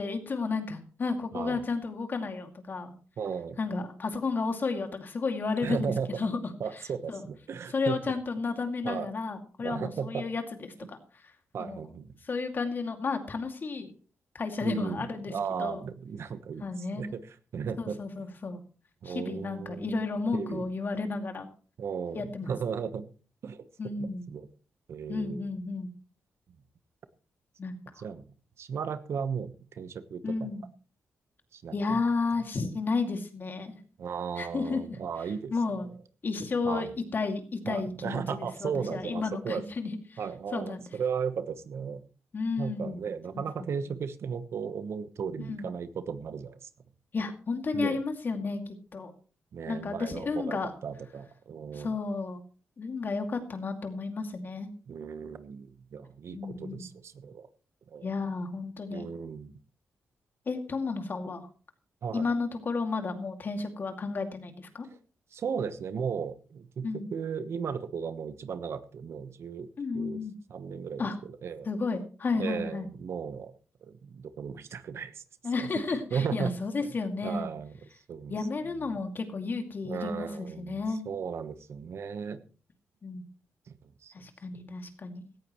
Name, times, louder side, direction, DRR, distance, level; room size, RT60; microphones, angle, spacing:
voice 1, 0.0-2.9 3.6-5.9 6.2-6.4 7.1-7.2 7.7-10.4 10.9-11.0 11.6-11.8 12.3-13.9 14.3-15.3 15.6-15.8 16.6-17.0 17.8-18.6 19.0-21.5 22.1-22.5 23.8-24.3 25.1-25.9 27.6-27.8 30.2-30.6 31.7-33.8 34.4-34.8 35.5-35.9 36.2-40.2 40.5-40.8 42.3-43.0 43.3-43.4 45.5-45.7 47.1-48.6 48.9-49.1 49.7-50.7 51.7-52.4 52.8-54.7 56.3-56.8 58.0-59.1 60.5-61.5 62.1-64.9 66.8-67.1 69.8-70.3 71.0-71.2 71.7-72.9 75.4-77.5 78.3-81.0 83.0-83.2 84.1-85.2, left 4 dB, 45° left, 6 dB, 2.4 m, -32 dB
voice 2, 3.2-3.6 5.6-6.1 6.6-8.1 8.8-9.1 9.6-10.3 11.5-12.1 14.6-18.0 19.0-20.0 20.3-20.6 21.8-23.1 23.4-23.6 24.0-24.5 24.9-25.5 28.0-28.2 28.6-29.5 29.8-30.5 31.5-32.0 34.0-35.5 36.6-36.9 37.7-39.6 40.2-42.0 42.6-46.6 47.7-48.0 49.5-51.9 54.9-57.5 57.9-58.1 58.9-59.5 62.0-62.3 65.3-69.7 69.9-70.2 70.5-71.7 72.4-73.5 73.8-75.2 75.6-76.5 76.8-76.9 77.2-77.7 78.1-78.4 78.8-78.9 79.8-80.8 81.0-82.4 83.7-83.8 84.0-84.1 84.5-84.6, right 6 dB, 65° right, 12 dB, 1.1 m, -35 dB
17.0 x 14.5 x 3.1 m, 0.38 s
cardioid pair, 100°, 5 cm